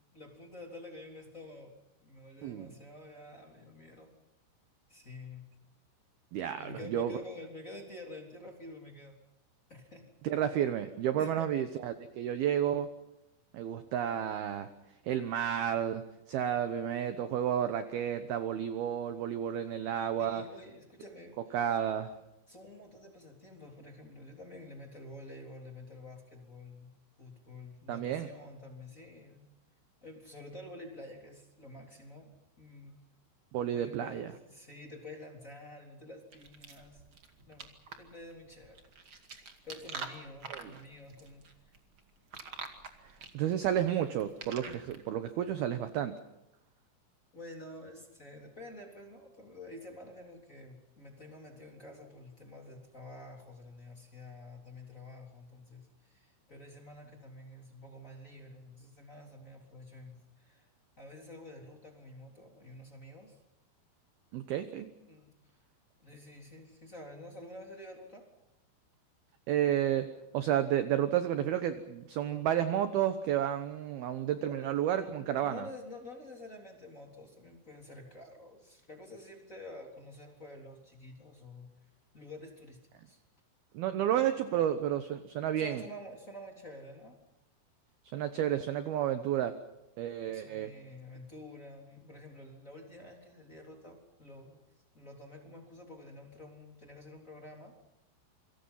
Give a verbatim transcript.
La punta de tabla que había estado me dolió Mm, demasiado, ya me dio miedo. Sí. Me diablos, quedo, me quedo, yo, con el- me quedo en tierra, en tierra firme me quedo. tierra firme. Yo por lo menos, vi, fíjate, que yo llego, me gusta el mar, o sea, me meto, juego raqueta, voleibol, voleibol en el Oye, agua, oye, escúchame, cocada. son un montón de pasatiempos, por ejemplo. Yo también le meto el voleibol, le meto el básquetbol, fútbol, También, natación también, sí. Eh, Sobre todo el voleibol playa, que es lo máximo. Mm, vóley de Porque playa. sí, te puedes lanzar, no te lastimas. No, el playa es muy chévere. Jugar con amigos, con amigos, con... Entonces sales mucho, por lo que, por lo que escucho sales bastante. Bueno, este, depende, pues, ¿no? Pero hay semanas en las que me estoy más metido en casa por los temas del trabajo, de la universidad, también trabajo, entonces. Pero hay semanas que también es un poco más libre, entonces semanas también aprovecho. en- A veces salgo de ruta con mi moto y unos amigos. Ok, ok. Mm, Sí, sí, sí, sí, sabes, ¿no? ¿Alguna vez salí de ruta? Eh, o sea, de, de rutas me refiero a que son varias motos que van a un determinado lugar como en No, caravana. neces- no, no necesariamente motos, también pueden ser carros. La cosa es irte a conocer pueblos chiquitos o lugares turísticos. No, no lo he hecho, pero, pero su- suena Suena, suena, bien. mu- suena muy chévere, ¿no? Suena chévere, suena como aventura. Sí, Eh, aventura. Por ejemplo, la última vez que salí de ruta lo, lo tomé como excusa porque tenía, un, tra- un- tenía que hacer un programa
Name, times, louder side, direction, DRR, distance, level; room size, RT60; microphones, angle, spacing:
voice 1, 0.1-1.7 2.0-4.1 4.9-5.5 6.6-9.2 9.7-10.0 11.2-11.5 20.2-21.5 22.5-29.5 30.0-33.0 33.7-37.0 37.5-37.7 38.0-38.9 39.6-41.7 47.3-60.7 61.0-63.4 65.1-65.3 66.0-68.2 74.4-81.7 82.1-82.8 83.0-83.2 84.1-84.3 84.5-84.6 85.6-87.2 90.3-94.6 94.9-97.7, left 1 dB, 20° left, 1 dB, 3.0 m, -49 dB
voice 2, 6.3-7.2 10.2-12.9 13.5-14.7 15.1-20.4 21.5-22.1 27.9-28.3 33.5-34.3 40.5-40.6 43.0-46.1 64.3-64.9 69.5-70.1 70.3-75.7 83.7-85.8 88.1-89.5 90.0-90.7, right 10 dB, 80° right, 10 dB, 2.2 m, -31 dB
sound 1, 36.3-45.1, right 5 dB, 45° right, 1.7 m, -46 dB
28.0 x 24.5 x 5.6 m, 0.89 s
omnidirectional pair, 6.0 m